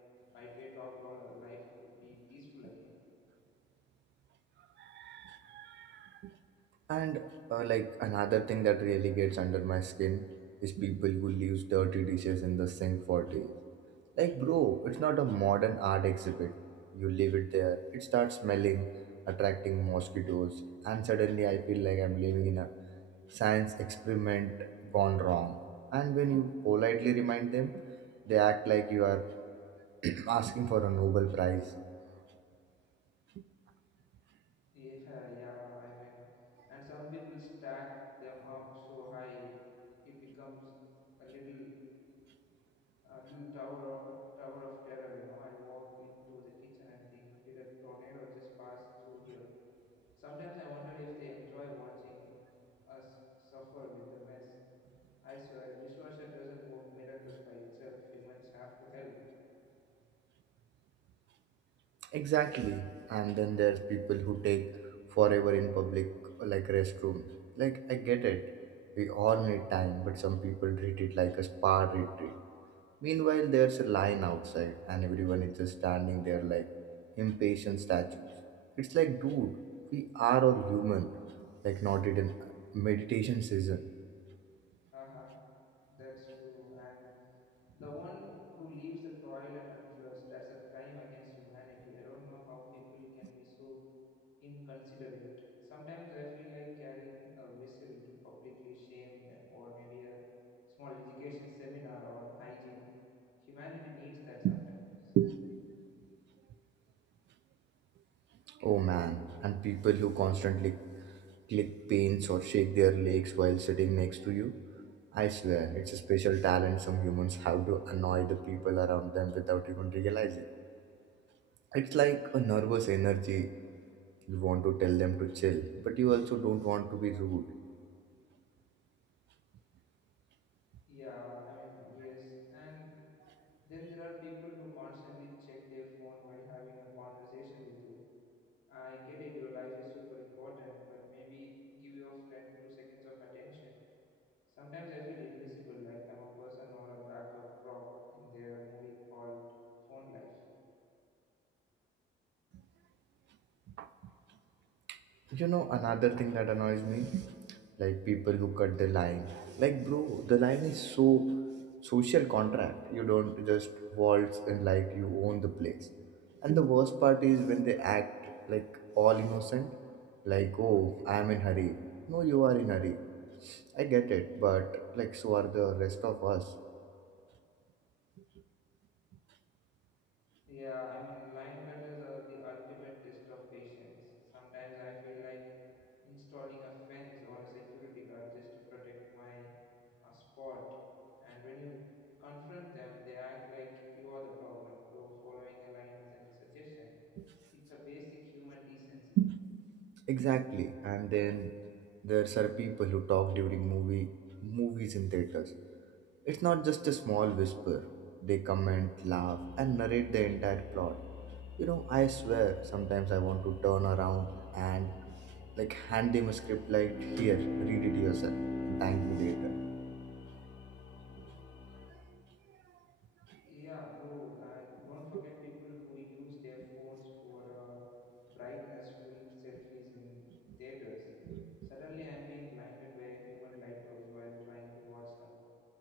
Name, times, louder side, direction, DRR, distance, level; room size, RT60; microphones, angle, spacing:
voice 1, 0.3-2.9 34.7-36.2 36.7-39.5 40.0-40.7 41.2-41.7 43.0-49.5 50.2-52.3 52.9-54.6 55.2-59.2 77.1-77.2 84.9-85.4 85.9-87.1 87.7-93.8 94.4-95.3 95.6-100.2 100.8-102.9 103.4-105.1 130.9-132.9 133.6-138.0 138.7-143.7 144.6-149.4 149.9-150.4 170.1-170.2 176.9-177.0 180.5-185.5 186.0-189.5 190.0-190.7 191.2-191.8 192.2-196.9 197.5-199.2 223.5-227.9 228.3-230.2 230.6-231.1 231.7-235.3, left 2 dB, 85° left, -5 dB, 2.9 m, -49 dB
voice 2, 4.8-6.3 6.9-10.3 10.6-13.6 14.2-16.5 16.9-18.9 19.3-22.7 23.3-25.6 25.9-27.7 28.3-29.3 30.0-31.7 62.1-64.7 65.1-66.1 66.4-67.3 67.6-68.4 69.0-72.4 73.0-76.7 77.2-78.2 78.8-79.6 79.9-81.2 81.6-82.5 82.7-83.8 104.4-104.6 105.2-105.4 108.5-110.8 111.5-114.6 115.1-120.5 121.7-123.5 124.3-127.5 153.8-153.9 154.9-155.0 155.3-161.4 161.8-163.7 163.9-165.8 166.4-168.7 169.0-169.7 170.2-171.8 172.1-173.0 173.4-176.5 197.2-197.3 199.2-199.5 200.1-201.5 202.0-204.1 204.4-205.5 206.3-207.9 208.2-211.0 211.6-214.9 215.6-218.4 218.7-219.7 221.2-221.3 223.3-223.4 231.3-231.6, right 11 dB, 65° right, 15 dB, 0.4 m, -31 dB
sound 1, 209.1-221.9, left 6 dB, 65° left, 1.3 m, -50 dB
Bowed string instrument, 216.8-221.3, left 2 dB, 50° left, 3.2 m, -38 dB
21.5 x 7.4 x 3.1 m, 2.5 s
cardioid pair, 90°, 20 cm